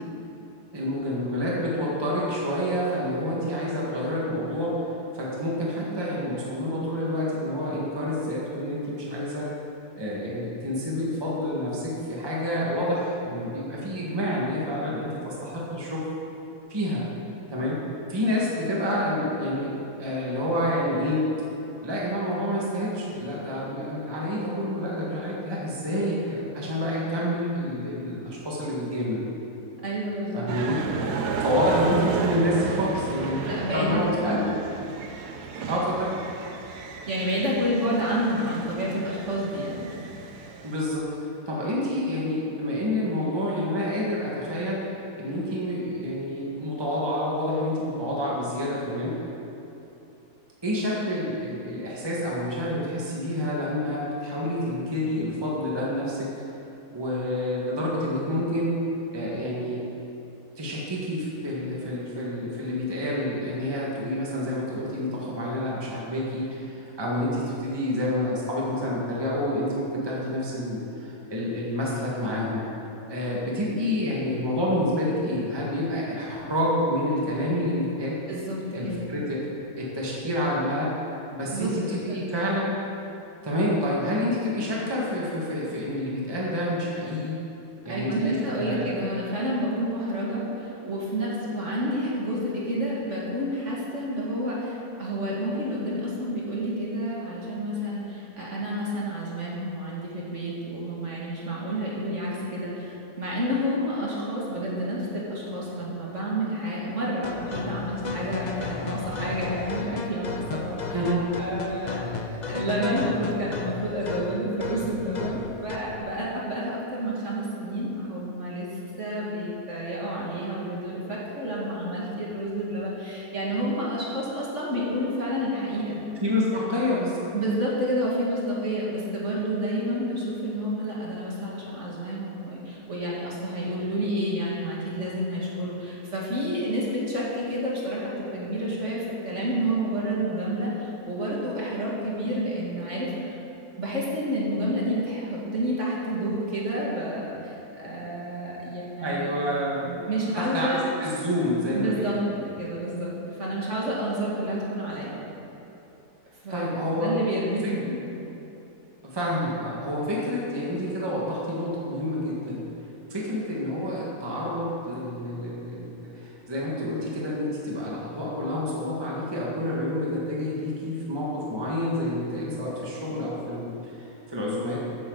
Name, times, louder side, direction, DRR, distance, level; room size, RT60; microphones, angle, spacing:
voice 1, 0.7-4.8 5.1-9.5 10.0-16.0 16.7-17.0 17.5-17.8 18.1-19.7 20.0-21.2 21.8-29.2 30.3-30.8 31.4-34.4 35.7-36.1 40.6-41.1 41.5-49.1 50.6-56.3 56.9-58.8 59.1-59.8 60.6-72.6 73.1-78.2 78.7-79.4 79.8-80.9 81.3-82.7 83.4-87.3 87.8-88.9 110.9-111.2 126.2-127.3 149.0-149.9 150.4-152.2 156.5-157.1 157.6-158.0 159.0-162.6 163.1-174.8, left 1 dB, 15° right, -5 dB, 1.8 m, -28 dB
voice 2, 29.8-30.5 31.2-31.4 33.4-34.4 37.1-39.9 78.3-79.1 81.5-82.2 87.9-111.0 111.4-112.1 112.5-118.7 119.0-126.0 126.5-126.7 127.3-143.4 143.8-149.3 149.8-150.8 151.7-152.2 152.6-155.2 156.4-158.0, equal, 50° right, -5 dB, 2.4 m, -29 dB
sound 1, 30.5-40.8, right 5 dB, 85° right, 1.4 m, -33 dB
sound 2, 107.2-116.0, left 4 dB, 40° left, 0.6 m, -34 dB
14.5 x 9.7 x 4.0 m, 3.0 s
omnidirectional pair, 1.7 m